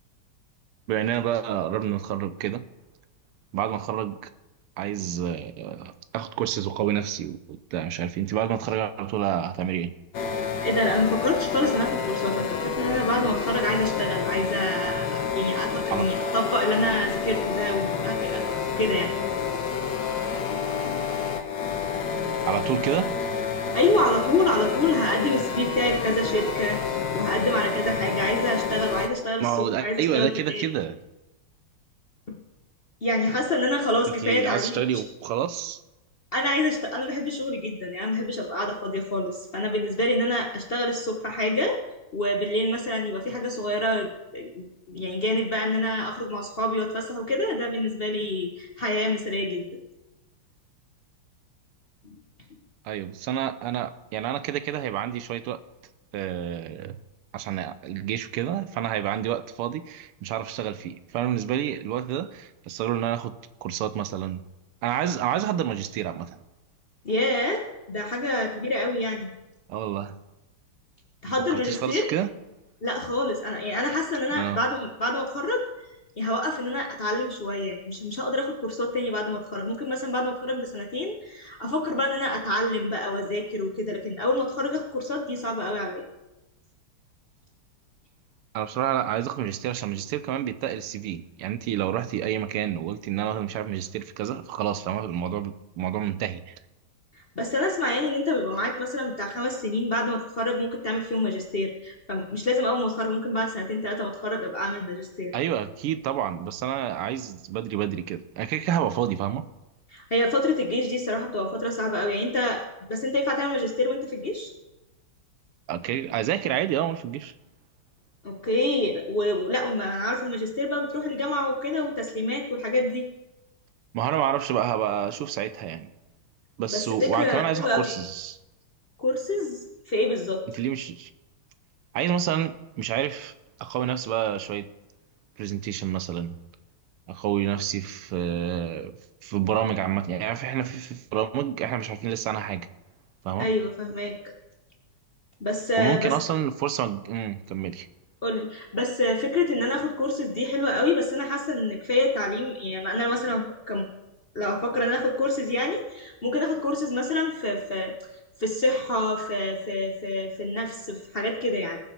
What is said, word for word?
بما اننا بقى قربنا نتخرج كده، بعد ما اتخرج عايز آه، اخد كورسز وقوي نفسي وبتاع. مش عارف انت بعد ما تتخرج على طول هتعملي ايه؟ ايه ده؟ انا ما فكرتش خالص ان اخد كورسات على فكره. انا بعد ما اتخرج عايزه اشتغل، عايزه يعني أطبق على يعني اطبق اللي انا ذاكرته ده وأعمل كده يعني. على طول كده. ايوه، على طول على طول هقدم السي في بتاعي في كذا شركه، وهقدم على كذا حاجه. عايزه اشتغل وعايزه اشتغل ما هو الصبح ده- وعايزه ايوه اشتغل ده كده بالليل. كده. يعني حاسه ان انا خلاص انت كفايه عايز تعليم. تشتغلي وخلاص. انا عايزه اشتغل، انا بحب الشغل جدا يعني. انا ما بحبش ابقى قاعده فاضيه خالص. فانا بالنسبه لي ان انا اشتغل الصبح حاجه، وبالليل مثلا يبقى في حاجه صغيره يعني جانب بقى ان انا اخرج مع اصحابي واتفسح وكده. ده بالنسبه لي حياه مثاليه جدا. ايوه بس انا انا يعني انا كده كده هيبقى عندي شويه وقت آه عشان الجيش وكده، فانا هيبقى عندي وقت فاضي مش عارف اشتغل فيه. فانا بالنسبه لي الوقت ده بستغله ان انا اخد كورسات مثلا. انا عايز انا عايز احضر ماجستير عامه. ياه، ده حاجه كبيره قوي يعني. اه والله. ما تحضر فكرتيش خالص ماجستير؟ في كده؟ لا خالص. انا يعني انا حاسه ان انا اه. بعد ما بعد ما اتخرج يعني هوقف ان انا اتعلم شويه. مش مش هقدر اخد كورسات تاني بعد ما اتخرج. ممكن مثلا بعد ما اتخرج بسنتين افكر بقى ان انا اتعلم بقى واذاكر وكده، لكن اول ما اتخرج اخد كورسات دي صعبه قوي عليا. انا بصراحه لا، عايز اخد ماجستير عشان الماجستير كمان بيتقل السي في. يعني انت لو رحتي اي مكان وقلتي ان انا واخد مش عارف ماجستير في كذا فخلاص، فاهمه الموضوع الموضوع منتهي. بس انا اسمع يعني ان انت بيبقى معاك مثلا بتاع خمس سنين بعد ما تتخرج ممكن تعمل فيهم ماجستير. فمش لازم اول ما اتخرج، ممكن بعد سنتين ثلاثه ما اتخرج ابقى اعمل ماجستير. ايوه اكيد طبعا، بس انا عايز بدري بدري كده. انا كده كده هبقى فاضي، فاهمه. هي فتره الجيش دي صراحه بتبقى فتره صعبه قوي يعني. انت بس انت ينفع تعمل ماجستير وانت في الجيش؟ اوكي اذاكر عادي اه وانا في الجيش. اوكي. ولا ما عارف الماجستير بقى بتروح الجامعه وكده وتسليمات والحاجات دي. ما هو انا ما اعرفش بقى، هبقى اشوف ساعتها يعني. بس بس و- وكمان فكره عايز اخد حلوه قوي. كورسز. كورسز في ايه بالظبط؟ انت ليه مش عايز مثلا مش عارف اقوي نفسي بقى شويه برزنتيشن مثلا، اقوي نفسي في في برامج عامه. يعني عارف احنا في, في برامج احنا مش عارفين لسه عنها حاجه، فاهمه. ايوه فهماك. بس وممكن بس اصلا فرصه مج... امم كملي. قولي. بس فكرة ان انا اخد كورسز دي حلوة قوي، بس انا حاسة ان كفاية التعليم يعني. انا مثلا كم لو افكر ان انا اخد كورسز يعني، ممكن اخد كورسز مثلا في في في الصحة، في في في في النفس، في حاجات كده يعني.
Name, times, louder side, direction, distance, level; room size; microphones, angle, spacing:
voice 1, 0.9-2.6 3.5-4.3 4.8-9.9 15.9-16.1 22.4-23.1 29.4-31.0 34.2-35.8 52.8-55.6 56.1-57.0 57.3-64.5 64.8-66.4 69.7-70.2 71.3-72.3 74.3-74.6 88.5-96.6 105.3-109.5 115.7-117.3 123.9-125.9 126.6-128.4 130.5-131.1 131.9-133.3 133.6-134.7 135.4-136.3 137.1-139.0 139.2-142.7 143.2-143.5 145.8-147.9, right 11 dB, 90° right, 1.6 m, -28 dB
sound 1, 10.1-29.1, left 6 dB, 60° left, 1.6 m, -29 dB
voice 2, 10.6-18.4 18.8-19.1 20.5-21.0 23.7-30.6 32.3-32.4 33.0-35.0 36.3-41.8 42.1-49.6 52.0-52.2 67.0-69.3 71.2-72.1 72.8-75.7 76.2-86.0 97.4-105.4 109.9-114.5 118.2-123.1 126.7-128.0 129.0-130.4 143.4-144.2 145.4-146.1 148.2-153.9 154.3-157.9 158.4-161.8, left 1 dB, 45° left, 0.7 m, -27 dB
20.0 x 7.1 x 4.4 m
omnidirectional pair, 2.4 m